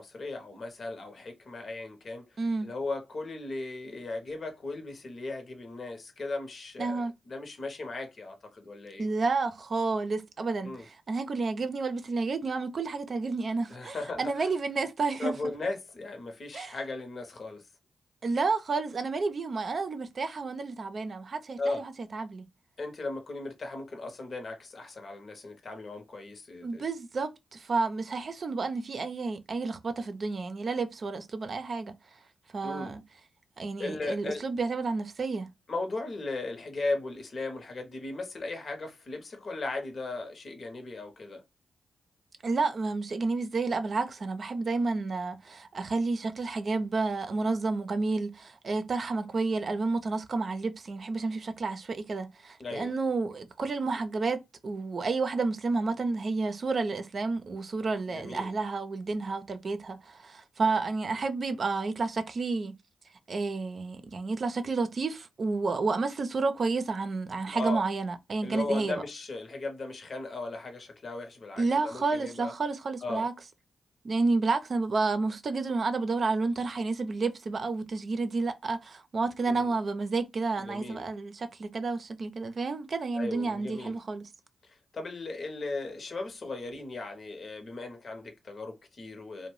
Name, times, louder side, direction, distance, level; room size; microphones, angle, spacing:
voice 1, 0.0-9.1 10.6-10.8 13.7-14.5 15.2-17.7 21.6-21.9 22.8-26.8 32.6-32.9 33.8-34.4 35.7-41.4 52.6-52.9 58.1-58.5 67.5-67.8 68.4-72.5 73.0-73.3 79.4-79.7 80.6-81.0 83.1-83.9 84.6-89.5, left 2 dB, 55° left, 0.8 m, -37 dB
voice 2, 2.4-2.7 6.8-7.1 9.0-15.3 16.5-16.8 18.2-22.5 26.6-32.0 32.5-33.0 33.6-35.5 42.4-62.8 63.3-69.0 71.6-73.3 74.0-84.3, right 3 dB, 60° right, 0.5 m, -30 dB
2.6 x 2.2 x 3.1 m
supercardioid pair, 45°, 0 cm